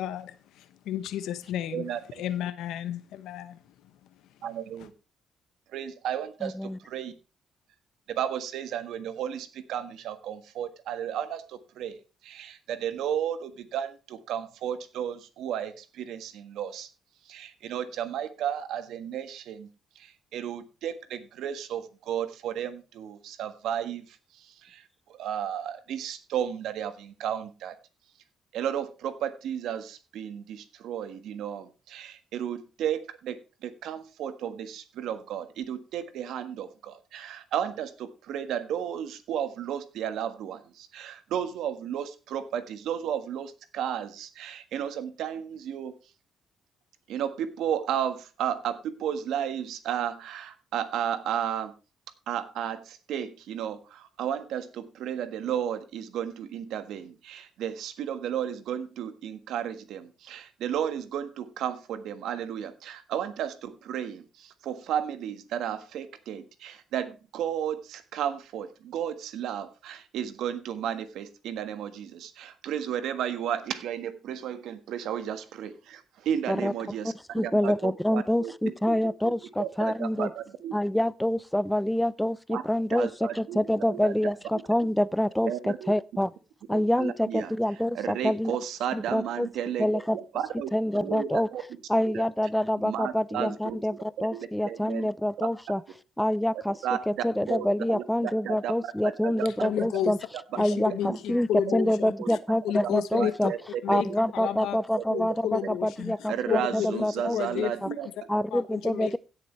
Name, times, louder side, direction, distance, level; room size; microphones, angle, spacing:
voice 1, 0.0-3.6 4.8-4.9 99.4-100.2 100.6-102.4 102.6-103.5 103.8-104.1 104.3-104.8 105.1-107.7 108.0-108.1 108.5-109.2, left 10 dB, 85° left, 1.0 m, -32 dB
voice 2, 4.4-4.9 5.7-7.1 8.1-11.9 12.2-16.9 17.3-19.7 20.3-24.0 24.6-24.8 25.2-27.7 28.5-45.9 47.1-51.7 52.3-77.1 77.4-78.5 79.2-79.3 79.6-80.7 82.5-82.6 82.9-83.6 83.9-84.1 85.4-85.9 86.7-87.5 87.9-90.7 91.0-91.6 92.0-92.2 92.8-93.8 94.2-95.1 96.8-97.0 97.5-97.7 97.9-98.0 98.4-98.7 99.2-99.5 101.1-101.2 102.2-102.3 102.8-102.9 103.2-103.6 105.0-105.2 106.3-108.1, right 9 dB, 80° right, 1.5 m, -33 dB
voice 3, 6.4-6.8 76.5-76.7 77.0-80.3 80.7-86.3 86.7-88.6 88.9-89.5 89.8-90.2 90.7-91.5 91.9-95.8 96.2-100.2 100.6-103.5 103.9-107.4 107.8-107.9 108.3-109.2, left 1 dB, 5° left, 0.5 m, -27 dB
16.5 x 7.4 x 3.3 m
cardioid pair, 90°, 0 cm